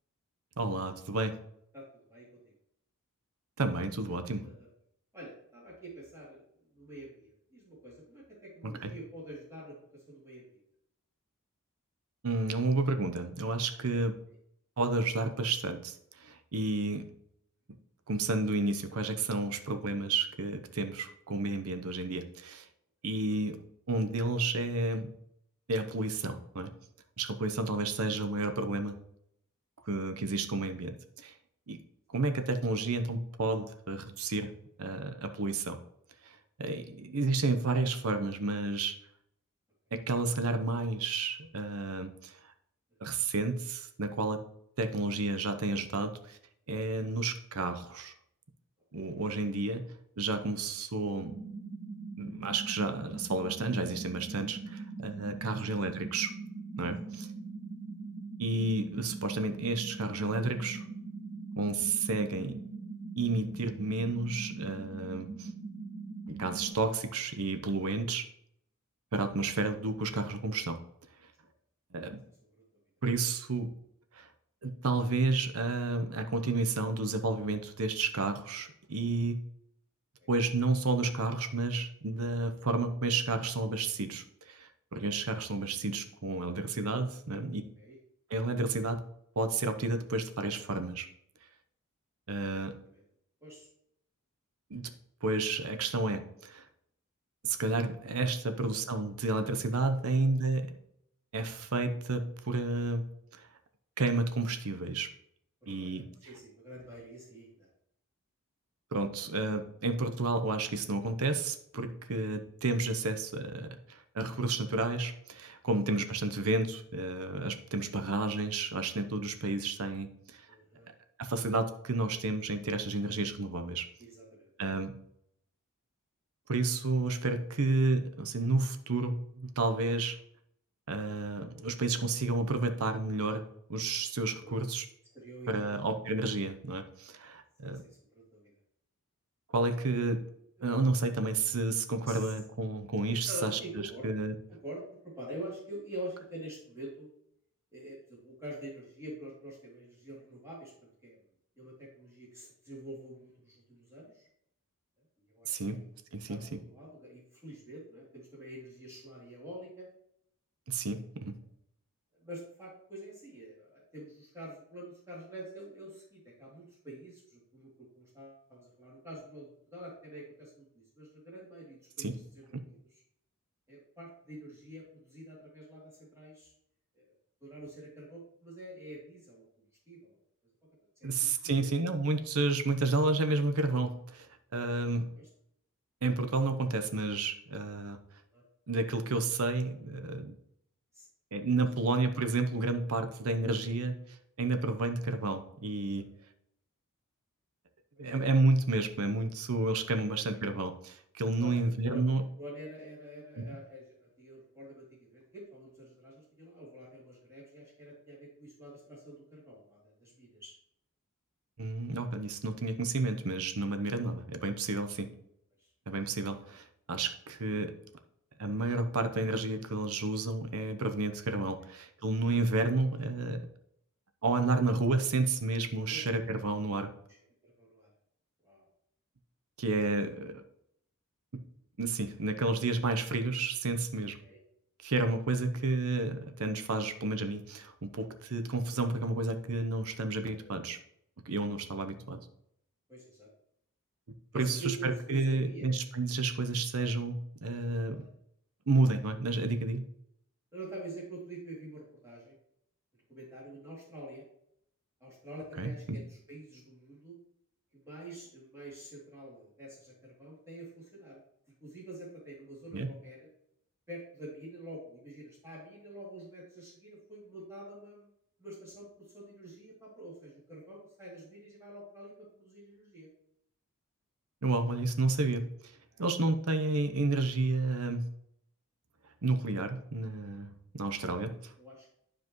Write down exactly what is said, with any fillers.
Olá, tudo bem? Está tudo bem contigo? Também, tudo ótimo. Ainda bem. Olha, estava aqui a pensar no meio ambiente. Diz-me uma coisa, como é que a Ok. tecnologia pode ajudar na proteção do meio ambiente? Hum, é uma boa pergunta. Eu acho que Sim. pode ajudar bastante. E começando do início, quais é que são os problemas que, que temos com o meio ambiente hoje em dia? E um deles é, é a poluição, não é? Acho que a poluição talvez seja o maior problema que, que existe com o meio ambiente. E como é que a tecnologia então pode eh, reduzir a, a poluição? Eh, Existem várias formas, mas Ok. aquela se calhar mais, hã, recente, na qual a tecnologia já tem ajudado, é nos carros. Ok. O hoje em dia já começou, hum, acho que já já se fala bastante, já existem bastantes, hã, carros elétricos, não é? E supostamente estes carros elétricos conseguem emitir menos, hã, gases tóxicos e poluentes para a atmosfera do que os carros a combustão. Hã, Sem sombra de dúvida. por isso, talvez a a continuação do desenvolvimento destes carros e Ok. depois não só dos carros, mas da forma como estes carros são abastecidos. Porque estes carros são abastecidos com eletricidade, né, e Ok. a eletricidade pode ser obtida depois de várias formas. Ah, Exatamente. Pois. depois a questão é, se calhar esta produção de eletricidade ainda é feita por, ah, queima de combustíveis. E Provavelmente. Sim, sim. Uma grande maioria, sim, ainda. pronto, eh, em Portugal eu acho que isso não acontece, porque temos acesso a a recursos naturais, como temos bastante vento, eh, as temos barragens, acho que nem todos os países têm Aham. a facilidade que nós temos em ter estas energias renováveis. Exatamente. Hã, por isso espero que, assim, no futuro, talvez, hã, os países consigam aproveitar melhor os seus recursos Seria o para ideal. obter energia, não é? Sim, sem sombra de dúvida. Qual é que eu não sei também se se concorda com com isto, se Não, sim, achas que concordo. Concordo, porque repara, eu acho que eu, eu acho que até neste momento, é, é, por exemplo, o caso da energia, nós, nós temos energias renováveis, portanto, que é, é uma tecnologia que se desenvolveu muito nos últimos anos, né, e agora sim, sim, está sim, por todo sim. lado, né, e felizmente, não é? Temos também a energia solar e eólica, Sim, uhum. mas de facto depois é assim, é, temos os carros, o problema dos carros elétricos é, o é o seguinte, é que há muitos países, por exemplo, como, como como estávamos a falar, no caso de Portugal até nem acontece muito isso, mas na grande maioria dos países Sim, uhum. desenvolvidos, eh, parte da energia é produzida através lá das centrais, eh, poderá não ser a carvão, mas é, é a diesel ou combustível ou coisa qualquer, portanto, isso é tudo Sim, sim, não, muitas muitas delas é mesmo a carvão. Hã, pois. em Portugal não acontece, mas, hã, Ah, daquilo que eu sei, hã, s- eh, na Polónia, por exemplo, grande parte da energia ainda provém de carvão e é é exatamente. muito mesmo, é muito, eles queimam bastante carvão. Aquilo no Olha, a Polónia, a inverno. Polónia era, era, era, era, era antiga, eu recordo-me antigamente, que há muitos anos atrás eles tinham lá, houve lá até umas greves e acho que era, tinha a ver com isso lá da extração do carvão, lá da- das minas. Hum, ok, isso não tinha conhecimento, mas não me admira nada. É bem possível, sim. Pois, É bem possível. Acho que a maior parte da energia que eles usam é proveniente de carvão. é, Ele no inverno, eh, ao andar na rua, sente-se mesmo o cheiro a carvão no ar, o carvão no ar. Uau, que é, assim, naqueles dias mais frios, sente-se mesmo. ok. Que era uma coisa que até nos faz, pelo menos a mim, um pouco de de confusão, porque é uma coisa a que não estamos habituados, porque eu não estava habituado. Pois, exato. Por Assim, isso eu eu espero eu que sabia. nestes países as coisas sejam, eh, mudem, não é? Mas diga, diga. Eu não estava a dizer que no outro dia também vi uma reportagem, um documentário na Austrália. A Austrália Ok. também acho que é dos países do mundo que mais, mais central dessas a carvão que tem a funcionar. Inclusive, eles até têm numa zona Yeah. qualquer, perto da mina, logo, imagina, está a mina, logo uns metros a seguir foi montada uma, uma estação de produção de energia, para, a pro- ou seja, o carvão sai das minas e vai logo para ali para produzir energia. Uau, olha, isso não sabia. Ah, Eles não têm energia nuclear na na Austrália? eu acho.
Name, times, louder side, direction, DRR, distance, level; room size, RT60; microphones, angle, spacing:
voice 1, 0.6-1.3 3.6-4.4 8.6-8.9 12.2-14.1 14.8-17.1 18.1-22.7 23.0-23.6 23.9-25.1 25.7-26.7 27.2-29.0 29.9-31.3 31.7-31.8 32.1-34.5 34.8-35.8 36.2-39.0 39.9-42.4 43.0-44.4 44.8-46.4 46.7-48.1 48.9-49.8 50.2-51.4 52.2-56.3 56.8-57.3 58.4-60.8 61.6-62.6 63.2-65.5 66.3-68.3 69.1-70.8 71.9-72.2 73.0-73.7 74.1-74.3 74.6-79.4 80.3-87.6 88.3-89.0 89.4-91.1 92.3-92.7 94.7-94.8 95.2-96.6 97.4-100.8 101.3-103.0 103.3-103.4 104.0-105.1 105.7-106.0 108.9-120.4 121.2-123.9 124.6-125.0 126.5-130.2 130.9-133.4 133.7-134.8 135.5-137.8 139.5-140.2 140.6-143.6 144.0-144.3 155.5-155.8 156.1-156.6 160.7-161.3 172.0-172.1 172.5-172.6 181.0-184.3 184.5-185.1 186.0-188.0 188.7-190.3 191.3-193.9 194.4-196.0 198.0-202.2 203.4-203.5 211.6-215.1 215.9-217.7 218.4-223.5 224.2-226.9 229.6-230.4 231.3-231.4 231.8-234.2 234.8-240.8 241.3-242.2 244.3-248.0 248.7-249.8 255.6-255.7 262.7-262.9 274.4-275.4 276.0-278.0 279.2-281.5, right 3 dB, 70° right, 8 dB, 0.8 m, -31 dB
voice 2, 1.7-2.3 4.4-4.7 5.1-6.4 6.7-10.6 49.0-49.2 55.6-55.8 66.7-66.8 80.2-80.3 87.8-88.0 90.6-90.7 92.9-93.0 93.4-93.7 98.7-98.8 99.9-100.3 105.6-107.7 120.5-120.9 124.0-124.5 127.6-127.7 134.4-134.5 135.1-135.8 137.6-138.4 142.1-142.3 143.2-144.1 144.5-147.1 147.7-151.2 151.6-154.3 155.3-155.8 156.3-156.4 156.6-159.9 162.2-170.6 171.0-173.0 173.7-176.5 177.0-177.1 177.4-180.2 181.0-181.7 185.1-185.3 188.3-188.4 190.9-191.1 198.0-198.1 201.4-201.6 201.8-202.0 202.4-210.5 215.6-215.7 221.6-221.7 225.9-226.0 227.1-227.9 228.4-228.7 234.2-234.4 240.3-240.5 242.9-243.3 244.3-245.7 247.7-248.1 250.5-252.4 253.1-254.2 255.0-257.2 257.7-261.2 261.6-263.3 263.9-268.1 268.4-273.1 275.9-276.1 281.6-281.9, right 1 dB, 15° right, -6 dB, 2.8 m, -46 dB
sound 1, 51.2-66.7, right 4 dB, 40° right, 1.4 m, -42 dB
12.0 x 5.0 x 3.1 m, 0.71 s
head